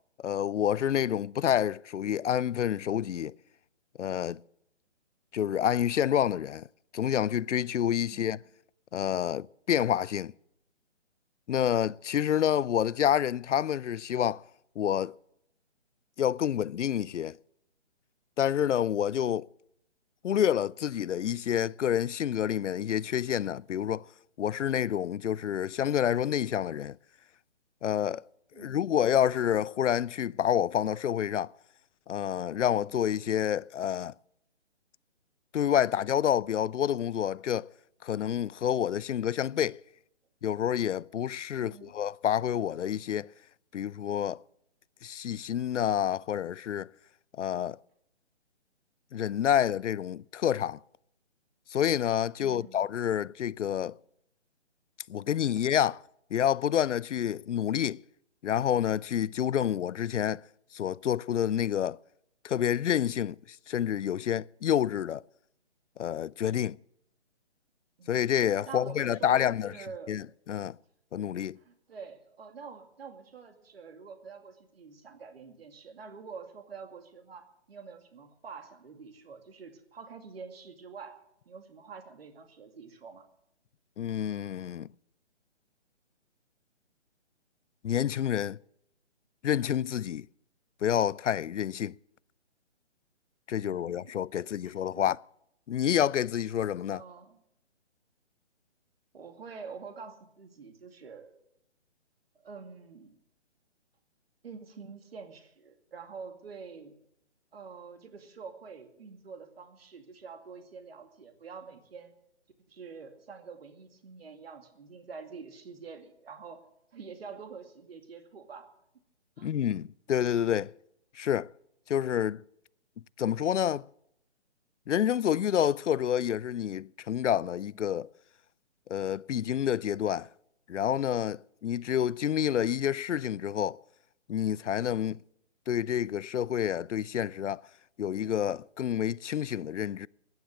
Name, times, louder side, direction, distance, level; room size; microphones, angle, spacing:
voice 1, 0.2-3.3 4.0-4.4 5.3-6.7 6.9-8.4 8.9-10.3 11.5-14.4 14.8-15.1 16.2-17.4 18.4-19.5 20.2-24.0 24.4-27.0 27.8-28.2 28.6-31.5 32.1-34.1 35.5-37.7 38.0-39.8 40.4-43.3 43.7-44.4 45.0-46.9 47.4-47.8 49.1-50.8 51.7-54.0 55.1-56.0 56.3-58.0 58.4-60.4 60.7-62.0 62.4-63.4 63.7-65.2 66.0-66.8 68.1-69.7 70.1-70.8 71.1-71.6 84.0-84.9 87.8-88.6 89.4-90.3 90.8-91.9 93.5-95.2 95.7-97.0 119.4-120.7 121.2-121.5 121.9-122.4 123.2-123.9 124.9-128.1 128.9-130.3 130.7-133.8 134.3-135.2 135.7-137.6 138.0-140.1, left 10 dB, 85° left, 0.5 m, -28 dB
voice 2, 8.1-8.4 28.5-28.9 41.6-41.9 52.4-52.8 68.0-68.2 68.6-70.1 71.6-83.3 93.7-95.0 96.9-97.4 99.1-101.3 102.4-103.2 104.4-106.9 107.5-112.1 112.7-116.6 116.9-118.7 119.4-119.5, right 5 dB, 55° right, 2.5 m, -46 dB
15.0 x 10.5 x 8.2 m
hypercardioid pair, 155°, 35 cm